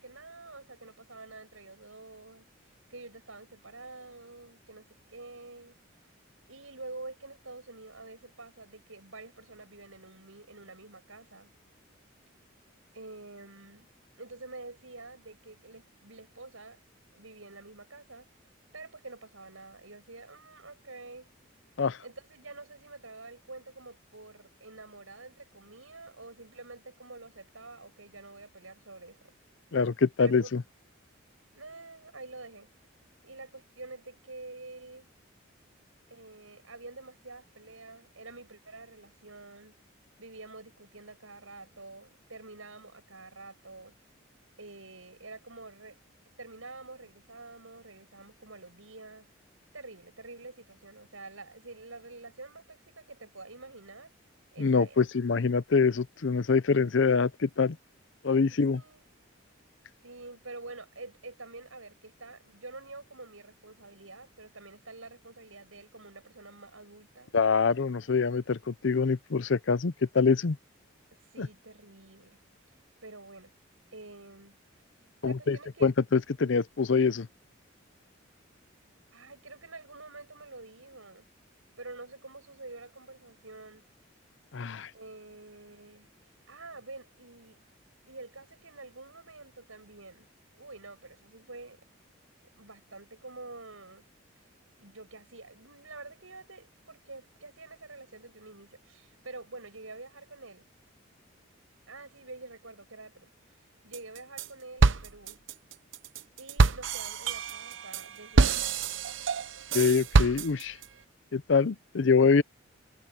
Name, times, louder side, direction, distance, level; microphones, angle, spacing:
voice 1, 0.0-2.5 2.9-5.8 6.5-11.5 12.9-13.9 14.2-16.8 17.1-18.3 18.7-21.3 22.0-29.2 30.2-30.5 31.5-32.7 33.2-35.1 36.1-39.8 40.2-43.9 44.6-46.0 46.4-49.3 49.7-54.1 54.5-55.0 58.7-59.1 60.0-67.3 71.3-72.4 72.7-73.5 73.9-74.6 75.2-75.9 79.1-81.3 81.8-83.8 84.9-86.1 86.5-87.6 88.1-91.8 92.6-94.1 94.8-100.7 101.9-105.4 106.4-108.8, right 3 dB, 80° right, 7.6 m, -47 dB
voice 2, 29.7-30.6 54.6-57.8 58.2-58.8 67.3-70.6 71.4-71.5 75.2-77.3 84.5-84.9 109.7-110.8 111.3-112.4, left 5 dB, 65° left, 0.6 m, -25 dB
sound 1, 103.9-104.5 104.8-110.9, right 3 dB, 65° right, 0.8 m, -26 dB
head